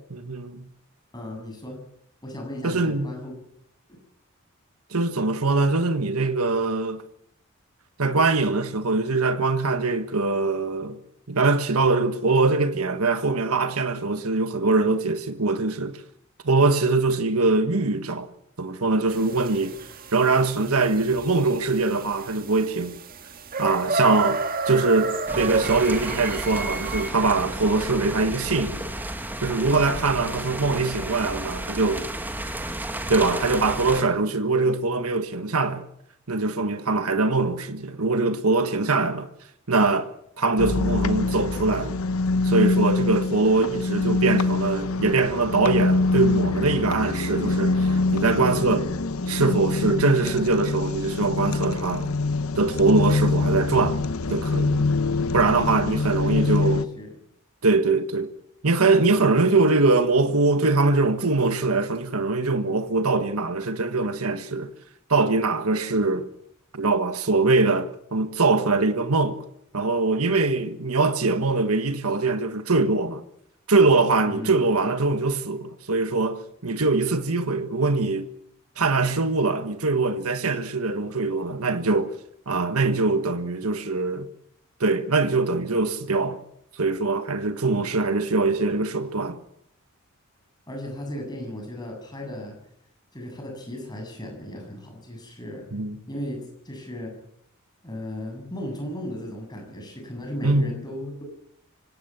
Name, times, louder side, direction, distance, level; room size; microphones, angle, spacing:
voice 1, 0.1-0.7 2.6-3.1 4.9-7.0 8.0-11.0 11.3-16.0 16.4-18.3 18.6-19.7 20.1-23.0 23.6-28.8 29.4-32.0 33.1-35.9 36.3-39.3 39.7-40.1 40.4-42.0 42.4-48.9 49.3-52.1 52.6-54.0 54.3-54.9 55.3-56.9 57.6-58.3 58.6-64.7 65.1-66.3 66.7-69.4 69.7-73.2 73.7-78.3 78.8-82.1 82.5-84.3 84.8-86.4 86.7-89.4 95.7-96.0 100.4-100.8, right 3 dB, 80° right, 1.5 m, -22 dB
voice 2, 1.1-1.8 2.2-3.3 3.9-4.0 19.5-19.7 34.5-34.8 56.0-57.1 59.0-59.2 74.2-74.5 87.6-87.9 90.7-92.6 93.1-95.7 96.1-97.2 97.8-101.2, left 1 dB, 20° left, 7.8 m, -36 dB
sound 1, 19.1-27.1, right 3 dB, 40° right, 1.8 m, -31 dB
rain storm, 25.3-34.0, right 1 dB, 10° right, 2.1 m, -32 dB
sound 2, 40.6-56.8, left 3 dB, 75° left, 1.0 m, -24 dB
25.5 x 17.0 x 7.3 m
head